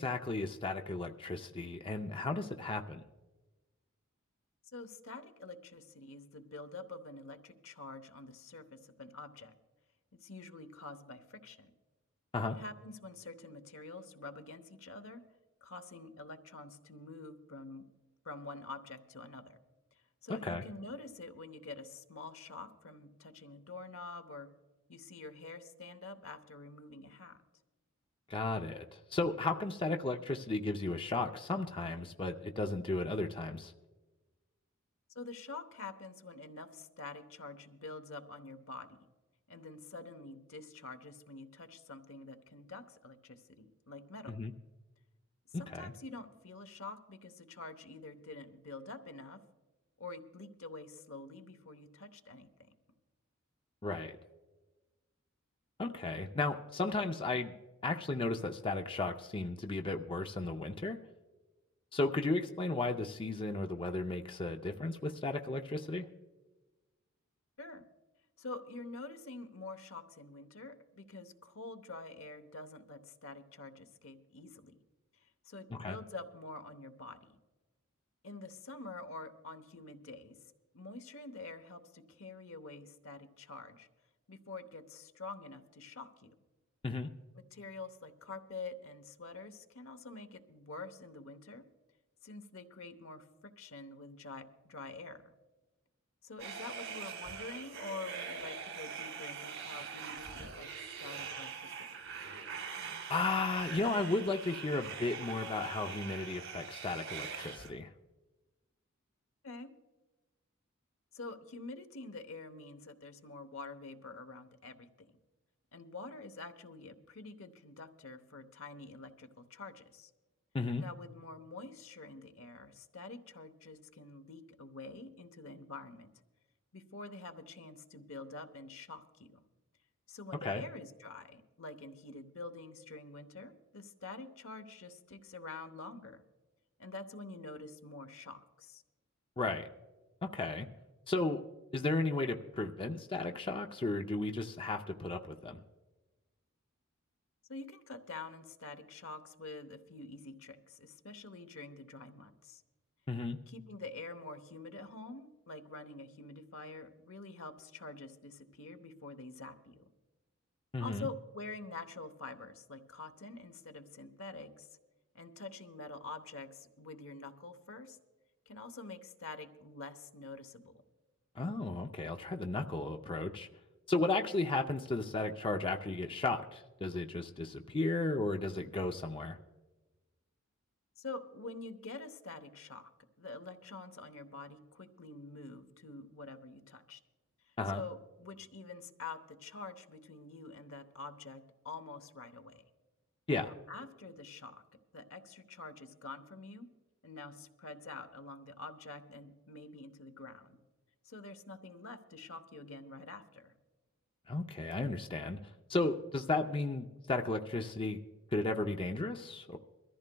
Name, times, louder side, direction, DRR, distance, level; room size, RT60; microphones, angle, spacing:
voice 1, 0.0-3.0 12.3-12.6 20.4-20.6 28.3-33.7 44.3-44.5 45.7-45.9 53.8-54.1 55.8-57.6 57.8-61.0 61.9-66.1 75.7-76.0 86.8-87.1 103.1-107.9 120.5-120.8 130.4-130.6 139.4-139.7 140.2-140.7 141.1-141.4 141.7-145.6 153.1-153.4 160.7-161.1 171.4-173.5 173.9-179.4 187.6-187.8 193.3-193.5 204.3-208.0 208.3-209.6, left 2 dB, 25° left, 5 dB, 0.5 m, -34 dB
voice 2, 4.6-9.5 10.2-11.7 12.5-15.2 15.6-17.8 18.2-19.6 20.2-24.5 24.9-27.4 35.1-39.0 39.5-44.3 45.6-49.4 50.0-52.5 67.6-67.8 68.4-74.7 75.5-77.3 78.2-80.4 80.7-83.9 84.3-86.3 87.5-91.6 92.2-93.2 93.6-95.3 96.2-101.7 109.4-109.7 111.1-114.9 115.7-120.1 120.8-126.1 126.7-129.0 129.3-129.4 130.1-136.2 136.8-138.8 147.5-152.6 153.5-159.8 160.8-164.7 165.1-168.0 168.5-170.7 181.0-182.9 183.2-187.0 187.7-192.6 193.4-194.6 194.9-196.7 197.0-200.6 201.0-203.5, left 3 dB, 75° left, 8 dB, 0.9 m, -47 dB
sound 1, 96.4-107.7, right 6 dB, 80° right, 2.1 m, -43 dB
23.0 x 14.0 x 2.3 m, 1.2 s
head